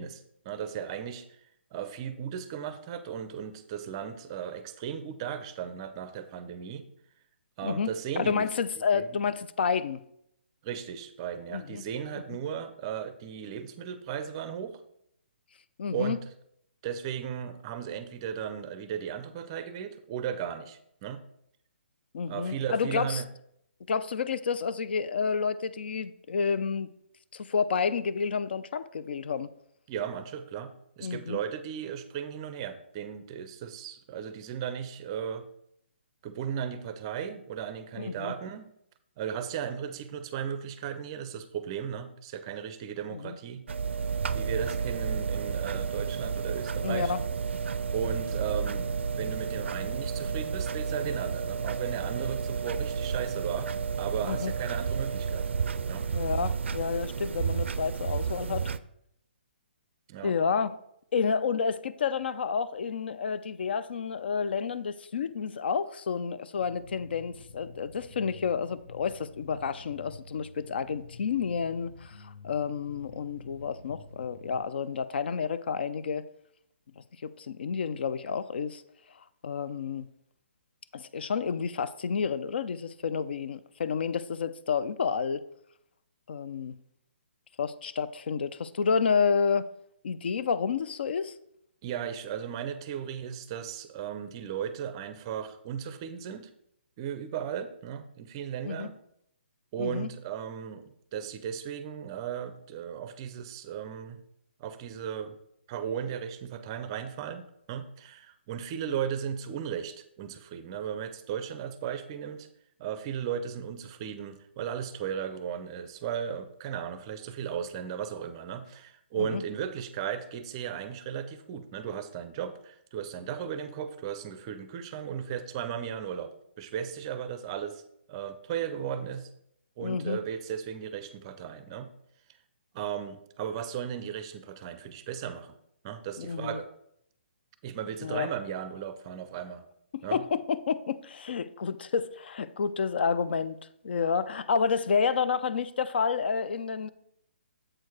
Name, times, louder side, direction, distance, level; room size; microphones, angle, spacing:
voice 1, 0.0-1.4 1.7-6.9 7.6-8.5 8.8-9.2 10.6-14.8 15.9-16.2 16.8-21.2 22.3-23.3 29.9-35.5 36.2-38.7 39.2-43.6 44.3-47.1 47.9-55.5 55.9-56.1 60.1-60.3 91.8-96.5 97.0-98.9 99.7-104.2 104.6-105.4 105.7-112.5 112.8-127.8 128.1-129.3 129.8-131.9 132.7-135.6 135.8-136.7 137.6-139.7 140.0-140.2, right 8 dB, 25° right, 0.5 m, -36 dB
voice 2, 7.6-10.0 11.5-11.8 15.8-16.2 22.1-23.2 23.9-26.9 27.3-29.5 31.0-31.4 38.0-38.3 43.1-43.4 46.8-47.2 54.2-54.5 56.1-58.7 60.2-60.8 61.1-76.2 77.0-78.8 79.4-80.1 80.9-85.4 86.3-86.8 87.6-89.7 90.0-91.3 98.6-98.9 99.8-100.1 119.2-119.4 129.8-130.2 136.2-136.6 138.0-138.3 140.1-143.6 143.8-146.9, left 6 dB, 60° left, 0.5 m, -30 dB
sound 1, 43.7-58.8, right 6 dB, 80° right, 0.4 m, -31 dB
sound 2, 66.6-74.6, left 4 dB, 85° left, 1.2 m, -49 dB
7.6 x 4.5 x 4.7 m
hypercardioid pair, 165°, 6 cm